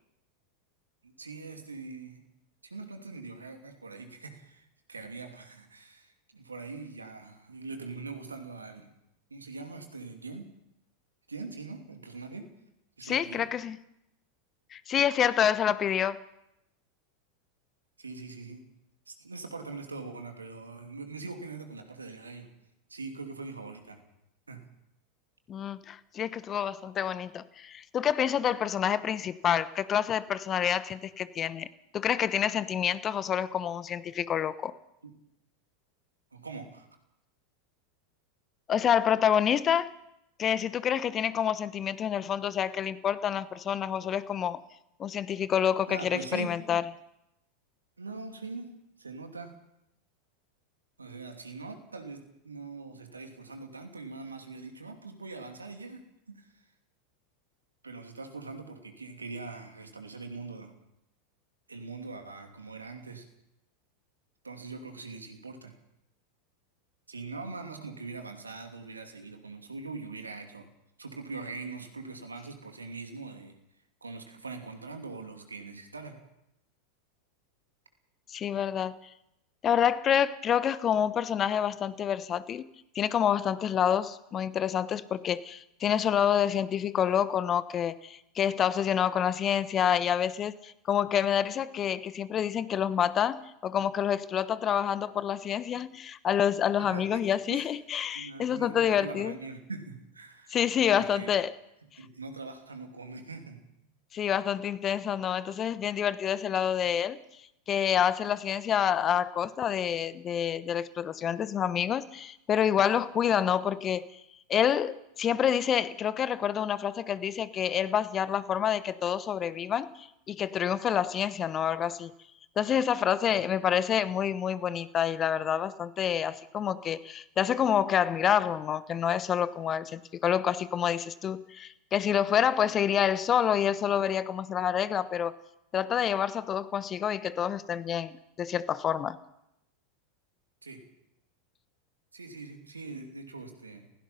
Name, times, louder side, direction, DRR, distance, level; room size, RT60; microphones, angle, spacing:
voice 1, 1.0-2.2 2.6-8.9 9.3-10.6 11.3-12.5 13.0-13.5 18.0-18.6 19.1-22.5 22.9-24.0 24.5-24.7 35.0-35.1 36.3-36.9 45.9-46.5 48.0-49.5 51.0-56.6 57.8-60.7 61.7-63.3 64.4-65.8 67.1-70.7 71.0-73.5 74.0-76.2 96.8-97.7 98.1-100.6 100.9-101.3 102.0-103.6 123.3-123.5 140.6-140.8 142.1-143.9, right 3 dB, 85° right, 5 dB, 2.7 m, -42 dB
voice 2, 13.0-13.8 14.7-16.2 25.5-31.7 31.9-34.7 38.7-39.9 40.4-44.6 45.0-46.8 78.3-79.0 79.6-82.7 82.9-99.3 100.5-101.5 104.1-107.2 107.7-114.1 114.5-122.1 122.6-135.4 135.7-139.2, left 9 dB, 30° left, 16 dB, 1.1 m, -28 dB
29.5 x 16.5 x 5.6 m, 0.84 s
figure-of-eight pair, 90°, 0 cm